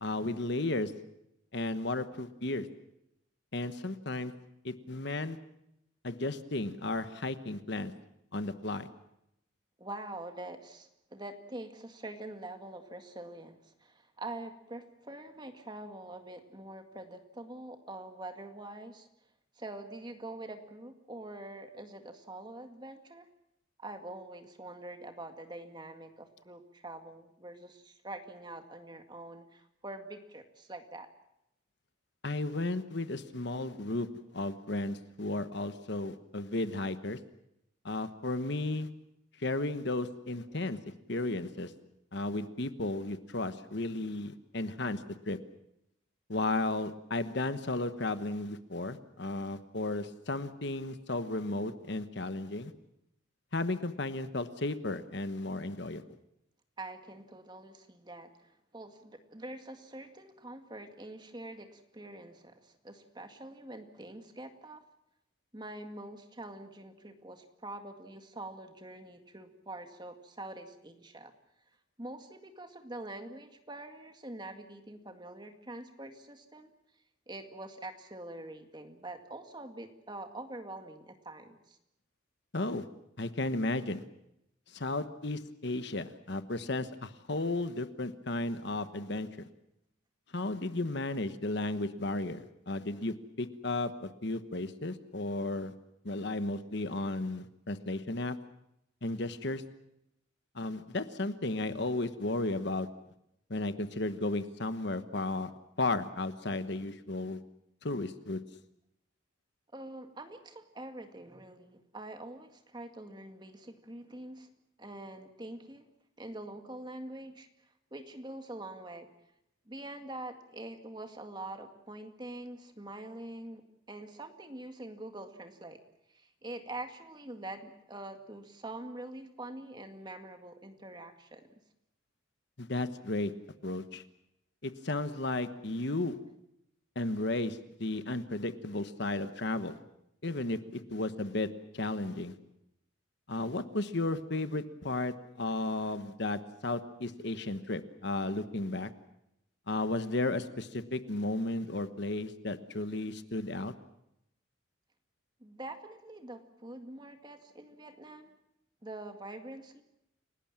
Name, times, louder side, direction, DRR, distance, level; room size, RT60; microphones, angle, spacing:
voice 1, 0.0-0.9 1.5-2.7 3.5-4.3 4.6-5.4 6.0-7.9 8.3-8.9 32.2-34.1 34.3-37.2 37.8-38.9 39.4-40.8 41.1-41.7 42.1-45.4 46.3-52.7 53.5-56.0 82.5-82.8 83.2-84.0 84.7-89.3 90.3-95.7 96.0-98.4 99.0-99.6 100.5-102.9 103.5-105.5 105.8-107.4 107.8-108.4 132.6-133.3 133.6-134.0 134.6-136.2 136.9-139.8 140.2-142.3 143.3-148.9 149.7-153.7, left 2 dB, 55° left, 11 dB, 1.2 m, -34 dB
voice 2, 9.8-19.1 19.6-23.3 23.8-31.1 40.5-40.6 56.8-64.8 65.5-71.3 72.0-76.7 77.3-81.8 109.7-114.5 114.8-115.9 116.2-117.5 117.9-119.1 119.7-123.6 123.9-125.8 126.1-131.5 155.4-158.4 158.8-159.8, right 1 dB, 20° right, 6 dB, 2.0 m, -45 dB
29.5 x 18.0 x 7.5 m, 0.82 s
head